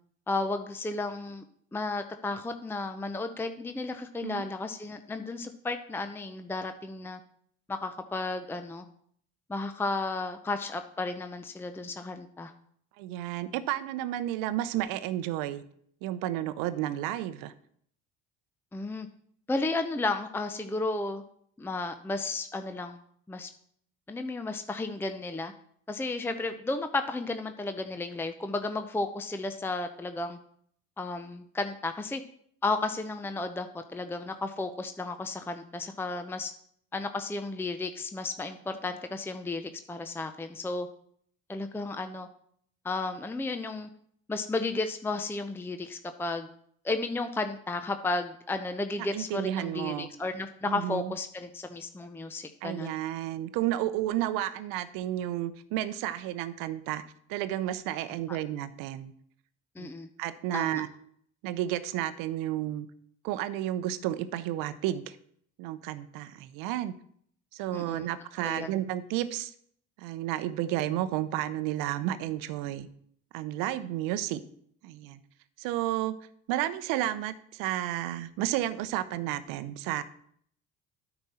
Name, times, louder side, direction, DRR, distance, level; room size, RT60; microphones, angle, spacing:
voice 1, 0.3-1.4 1.7-7.2 7.7-8.8 9.5-12.5 18.7-19.1 19.5-21.2 21.6-23.0 23.3-23.5 24.1-25.5 25.9-30.4 31.0-32.2 32.6-36.5 36.9-40.9 41.5-42.3 42.8-43.9 44.3-46.5 46.8-52.9 58.3-58.4 59.8-60.1 60.5-60.8 67.7-68.1 68.4-68.7, left 3 dB, 5° left, 8 dB, 0.6 m, -33 dB
voice 2, 13.0-15.6 16.0-17.5 49.1-50.1 50.7-51.1 52.6-57.0 57.3-59.1 59.8-59.9 60.2-60.9 61.4-62.9 63.2-65.2 65.6-66.9 67.5-69.5 70.0-72.9 73.3-74.4 74.8-75.2 75.6-76.1 76.5-80.0, right 13 dB, 70° right, 13 dB, 0.8 m, -32 dB
9.6 x 6.0 x 4.3 m, 0.65 s
hypercardioid pair, 70°, 35 cm